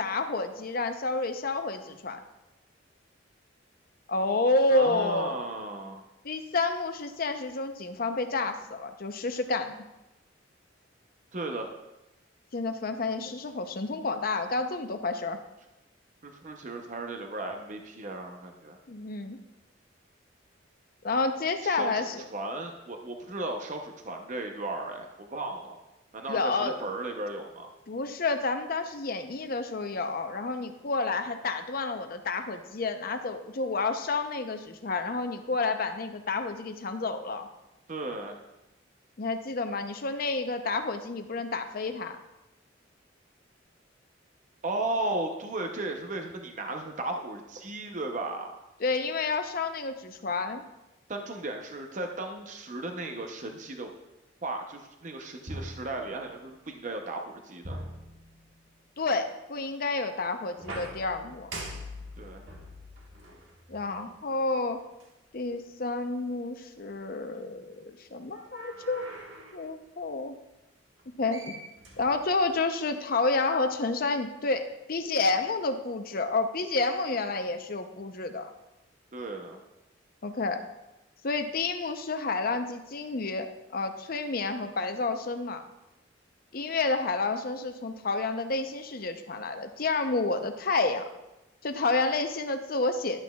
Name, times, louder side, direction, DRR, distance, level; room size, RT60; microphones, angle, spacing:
voice 1, 0.0-2.2 4.1-5.4 6.2-9.8 12.5-15.4 18.9-19.4 21.0-22.2 26.3-26.8 27.9-37.5 39.2-42.2 48.8-50.6 59.0-61.5 63.7-64.8 65.3-69.0 69.5-70.3 71.2-71.6 72.0-78.5 80.2-80.6 81.2-85.6 86.5-91.1 91.6-93.2, left 3 dB, 50° left, 7 dB, 0.6 m, -29 dB
voice 2, 4.7-6.0 11.3-11.7 15.1-15.3 16.2-18.8 21.6-25.8 26.1-27.7 37.9-38.4 44.6-48.6 51.1-53.9 54.4-57.8 62.2-62.4 79.1-79.6, right 2 dB, 40° right, 4 dB, 0.7 m, -35 dB
sound 1, 55.5-56.6 57.6-58.8 60.6-64.2 65.0-65.1 68.3-69.6 71.0-71.1 71.3-72.6, equal, 85° right, 1.4 m, -43 dB
11.0 x 8.4 x 2.3 m, 0.96 s
head